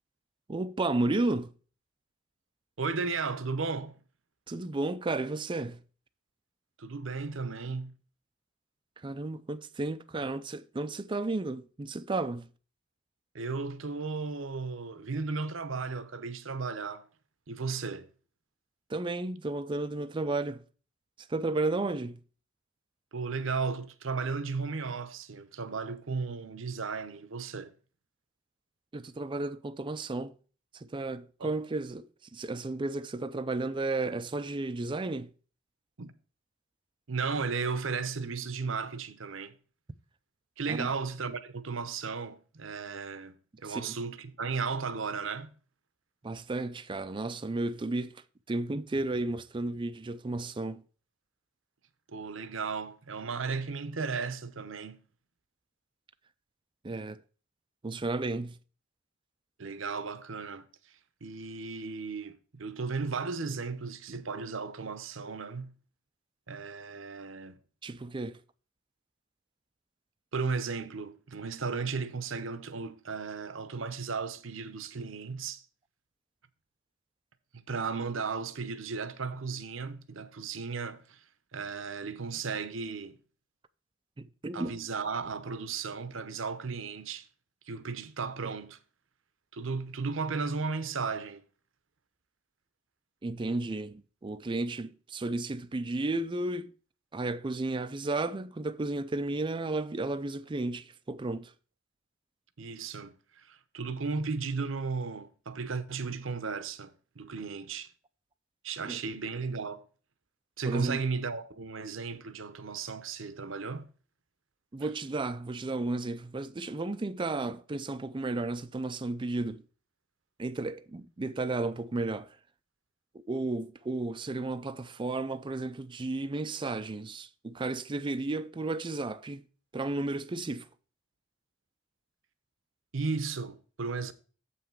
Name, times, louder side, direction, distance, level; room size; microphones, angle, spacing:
voice 1, 0.5-1.5 4.5-5.8 9.0-12.5 18.9-20.6 21.2-22.2 28.9-30.3 30.7-35.3 40.7-40.9 43.6-44.0 46.2-50.8 56.8-57.2 57.8-58.6 67.8-68.4 84.2-84.7 93.2-96.7 97.1-101.5 108.8-109.0 110.6-111.0 114.7-119.6 120.4-122.4 123.3-129.4 129.7-130.7, right 2 dB, 25° right, 0.4 m, -33 dB
voice 2, 2.8-4.0 6.8-7.9 13.3-17.1 17.5-18.1 23.1-27.7 31.4-31.5 36.0-36.1 37.1-39.6 40.6-45.5 52.1-55.0 59.6-65.7 66.5-67.6 70.3-75.6 77.5-81.2 81.5-83.2 84.5-87.3 87.7-88.8 89.5-91.4 102.6-107.9 108.6-109.9 110.6-113.9 132.9-134.1, right 4 dB, 70° right, 0.8 m, -35 dB
7.8 x 5.8 x 4.5 m
head